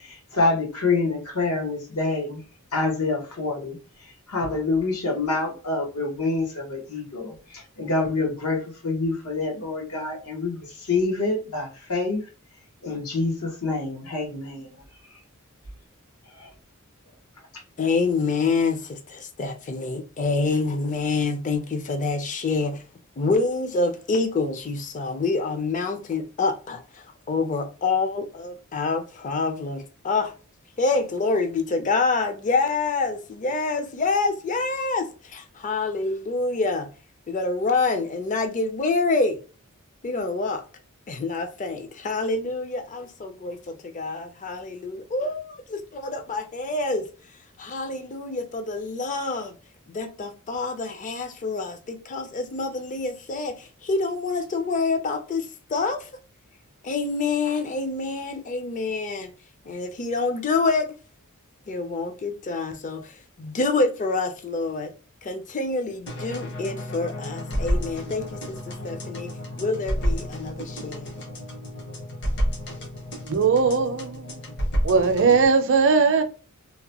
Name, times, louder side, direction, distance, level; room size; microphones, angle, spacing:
voice 1, 0.0-2.4 2.7-3.8 4.3-12.2 12.8-14.7 16.4-16.5, left 3 dB, 90° left, 1.0 m, -26 dB
voice 2, 17.8-22.8 23.2-30.3 30.8-36.9 37.3-39.4 40.0-40.6 41.1-47.1 47.6-49.6 49.9-56.1 56.8-59.3 59.7-61.0 61.7-64.9 65.2-69.3 69.6-71.2, left 3 dB, 35° left, 0.4 m, -27 dB
sound 1, 66.1-75.5, equal, 55° left, 0.9 m, -30 dB
voice 3, 73.3-74.4 74.8-76.2, right 5 dB, 60° right, 0.5 m, -19 dB
2.8 x 2.1 x 2.8 m
head